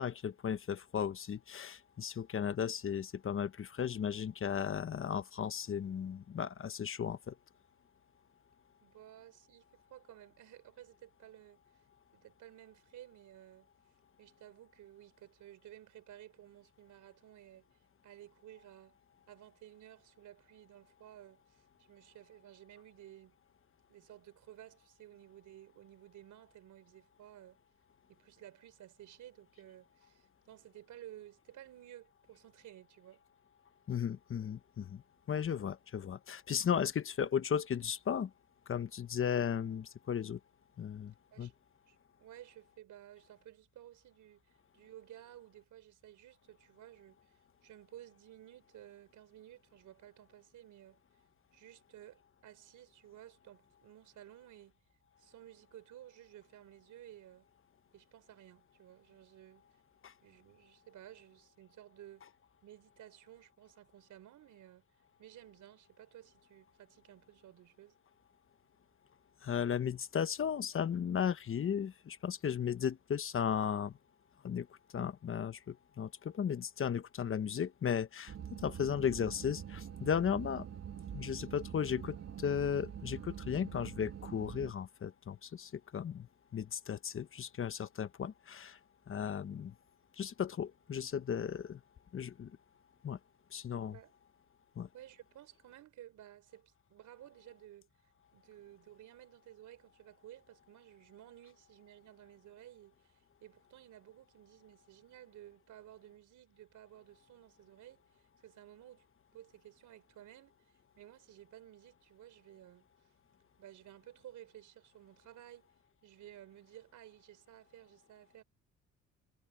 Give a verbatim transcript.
à quel point il fait froid aussi. Ici au Canada, c'est c'est pas mal plus frais. J'imagine qu'en France, c'est bah, assez chaud en fait. Bah, si, il fait froid quand même. Après, c'est peut-être pas le, c'est peut-être pas le même frais, mais, euh, mais je t'avoue que oui, quand euh, je devais me préparer pour mon semi-marathon et aller courir à, à vingt et une heures sous la pluie et dans le froid, euh, je me suis, affa- enfin, j'ai même eu des, des sortes de crevasses, tu sais, au niveau des, au niveau des mains, tellement il faisait froid. Euh, et plus la pluie, ça séchait, donc euh, non, c'était pas le, c'était pas le mieux pour s'entraîner, tu vois. Mhm, mhm, mhm. Ouais, je vois, je vois. Puis sinon, est-ce que tu fais autre chose que du sport? Comme tu disais, euh, c'est quoi les autres? Euh, Ouais, ouais. je, ouais, je fais bah, c'est un peu du sport aussi, du, du yoga, ou des fois j'essaye juste, tu vois, je, je me pose dix minutes, euh, quinze minutes, enfin je vois pas le temps passer, mais euh, juste euh, assise, tu vois, dans mon salon et sans musique autour, juste je ferme les yeux et, euh, et je pense à rien, tu vois. Je, je, je, je sais pas, je- c'est une sorte de méditation, je pense inconsciemment, mais, euh, mais j'aime bien. Je sais pas toi si tu pratiques un peu ce genre de choses. Euh, la méditation, ça m'arrive. Je pense que je médite plus en, en écoutant. Ben, je peux, non, tu peux pas méditer en écoutant de la musique, mais peut-être en faisant de l'exercice. Dernièrement, je sais pas trop, j'écoute euh, j'écoute rien quand je vais courir en fait. Donc ça, c'est comme méditatif jusqu'à un certain point. Euh, je sais pas trop. J'essaie de... je- ouais. Sinon, Bah, ouais. ouais, je pense quand même que bah, c'est bravo déjà de, de, de rien mettre dans tes oreilles quand tu vas courir, parce que moi je, je m'ennuie si je mets rien dans mes oreilles. Et, et pourtant, il y en a beaucoup qui me disent, mais c'est génial de pas avoir de musique, de pas avoir de son dans ses oreilles, parce que c'est un moment où tu te poses ces questions avec toi-même. Mais moi, si j'ai pas de musique, tu vois, je vais, euh, bah, je vais un peu trop réfléchir sur mon travail. Je vais euh, me dire, ah, j'ai ça à faire, j'ai ça à faire.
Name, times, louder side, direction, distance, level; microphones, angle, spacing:
voice 1, 0.0-7.3 33.9-35.0 35.3-38.3 38.7-40.4 40.8-41.5 60.0-60.1 69.4-73.9 74.4-74.7 74.9-78.3 78.6-80.6 81.1-86.3 86.5-88.8 89.1-89.7 90.2-91.8 92.1-92.5 93.0-93.2 93.5-94.0 94.8-94.9, left 8 dB, 45° left, 1.1 m, -35 dB
voice 2, 8.8-11.6 12.1-13.7 14.2-17.7 18.0-19.0 19.3-23.4 23.9-27.6 28.1-33.2 41.3-41.5 41.9-47.3 47.6-51.0 51.5-54.8 55.2-57.5 57.9-59.7 60.2-62.3 62.6-64.8 65.2-67.9 93.8-94.1 94.9-97.9 98.3-109.1 109.3-112.9 113.6-115.7 116.0-118.4, right 12 dB, 80° right, 4.4 m, -55 dB
sound 1, 78.3-84.7, right 9 dB, 60° right, 2.4 m, -45 dB
cardioid pair, 90°, 30 cm